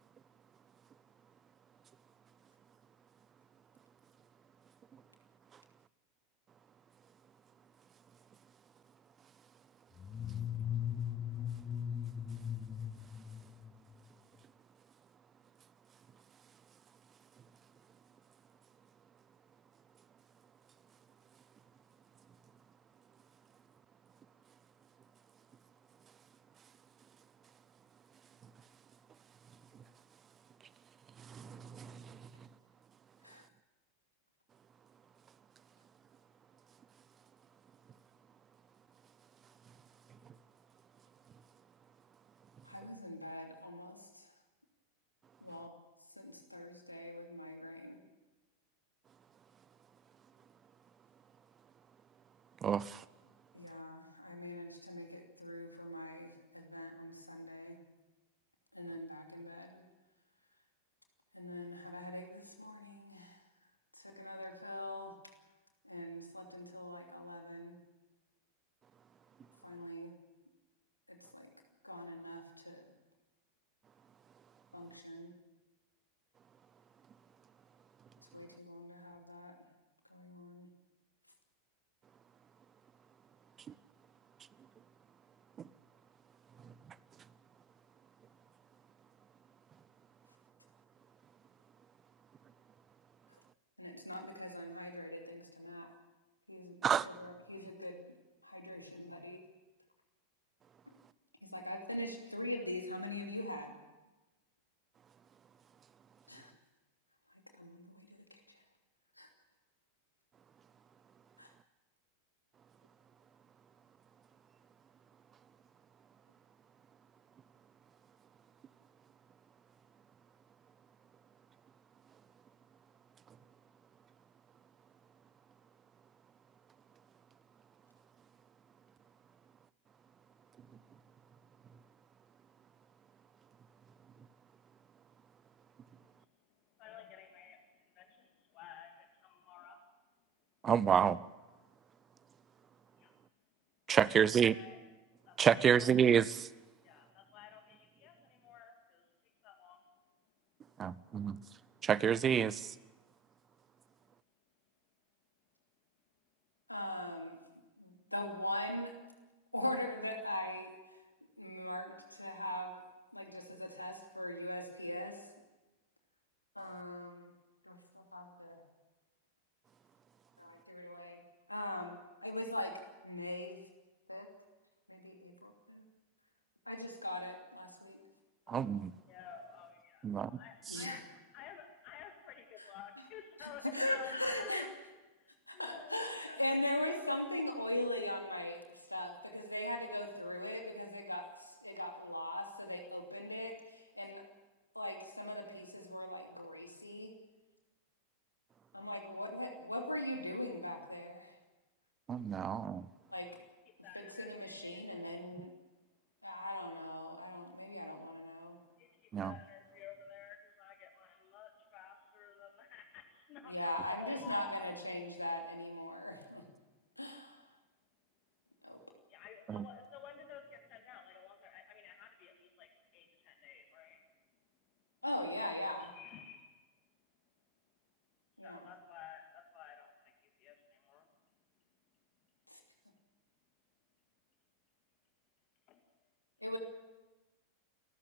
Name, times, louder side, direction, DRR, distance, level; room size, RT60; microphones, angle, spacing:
sound 1, 10.0-14.1, left 9 dB, 25° left, 1.0 m, -39 dB
voice 1, 31.3-32.3 52.6-53.0 96.8-97.1 140.6-141.2 143.9-144.5 145.4-146.5 150.8-151.4 151.8-152.7 178.5-178.9 180.0-180.3 180.7-180.8 202.1-202.9 209.1-209.3 219.5-219.7, right 8 dB, 25° right, 21 dB, 0.8 m, -29 dB
voice 2, 42.6-44.3 45.4-45.8 46.2-48.0 53.5-57.8 58.7-59.8 61.3-63.4 63.9-65.1 65.8-67.8 69.6-70.1 71.1-71.5 71.8-72.9 74.7-75.3 78.3-79.6 80.1-80.7 93.8-95.9 96.5-98.1 98.4-99.4 101.4-103.8 106.3-106.5 107.6-108.6 109.2-109.3 111.4-111.5 156.7-157.4 157.8-158.9 159.5-161.0 161.4-162.8 163.1-165.3 166.5-167.3 167.6-168.6 170.4-171.2 171.5-172.7 173.0-173.6 174.1-174.3 174.9-175.8 176.7-178.0 180.7-181.0 182.6-182.7 183.4-184.7 185.5-194.2 194.7-197.1 198.7-201.4 203.1-203.3 203.9-205.5 206.2-208.6 213.4-216.4 217.0-217.5 218.6-218.8 225.0-225.9 228.4-228.7 232.5-232.6 236.4-236.6, left 1 dB, 85° left, 3 dB, 2.8 m, -41 dB
voice 3, 136.8-137.6 137.9-139.8 143.0-143.1 144.1-144.8 145.3-145.9 146.8-149.0 149.4-149.8 178.5-178.7 179.1-181.0 181.3-184.6 185.2-186.1 203.8-204.8 208.5-214.5 219.1-224.0 225.8-226.5 228.4-229.9 230.4-231.1 235.7-235.8, left 9 dB, 40° left, 4 dB, 2.2 m, -53 dB
29.0 x 14.5 x 9.1 m, 1.1 s
figure-of-eight pair, 90°, 0 cm